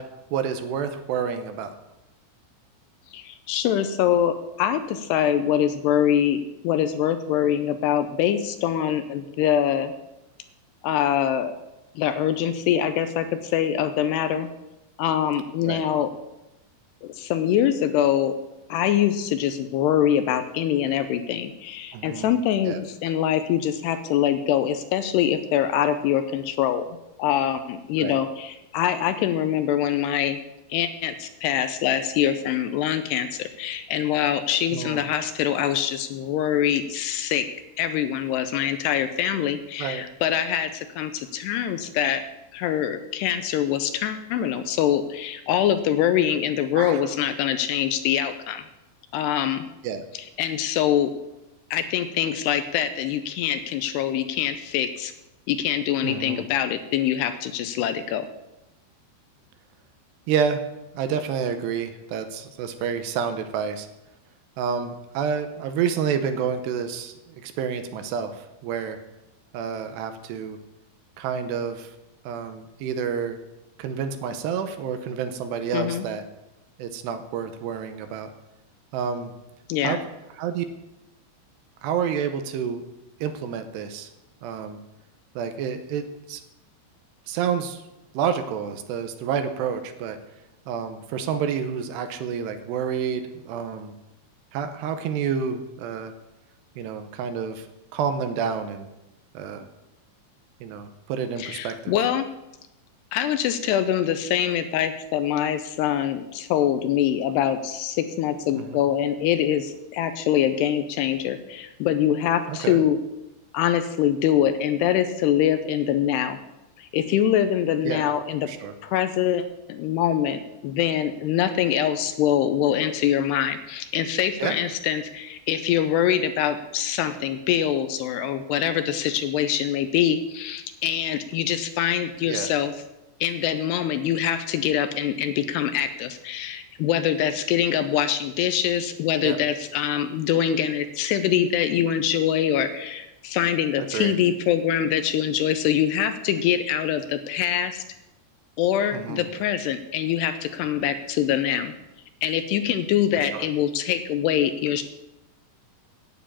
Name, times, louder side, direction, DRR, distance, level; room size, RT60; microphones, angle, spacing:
voice 1, 0.0-1.7 15.6-15.8 21.9-22.3 22.7-22.8 28.0-28.1 34.7-35.0 39.8-40.0 46.7-47.0 49.8-50.0 56.0-56.5 60.3-60.6 60.9-63.9 64.6-69.0 69.5-70.6 71.2-71.9 72.2-73.4 73.8-76.2 76.8-78.3 78.9-79.3 79.8-80.0 80.4-80.7 81.8-82.8 83.2-84.1 84.4-84.8 85.4-86.4 87.3-87.8 88.1-90.2 90.7-93.9 94.5-96.1 96.8-97.7 97.9-98.9 99.3-99.7 100.6-101.9 108.5-108.8 112.5-112.8 117.8-118.0 118.4-118.7 124.4-124.6 132.3-132.5 139.2-139.4 143.8-144.1 148.9-149.3 153.2-153.5, right 7 dB, 80° right, 9 dB, 2.8 m, -29 dB
voice 2, 3.1-9.9 10.8-11.5 12.0-14.5 15.0-16.1 17.0-18.3 18.7-22.8 23.0-26.8 27.2-30.4 30.7-37.5 37.8-42.2 42.5-48.6 49.1-49.6 50.4-51.1 51.7-55.1 55.5-58.3 75.7-76.0 79.7-80.0 101.4-102.3 103.1-113.0 113.5-116.4 116.8-118.5 118.8-132.7 133.2-147.8 148.6-151.7 152.2-154.8, left 10 dB, 80° left, 10 dB, 2.5 m, -24 dB
9.4 x 8.5 x 8.7 m, 0.95 s
omnidirectional pair, 5.1 m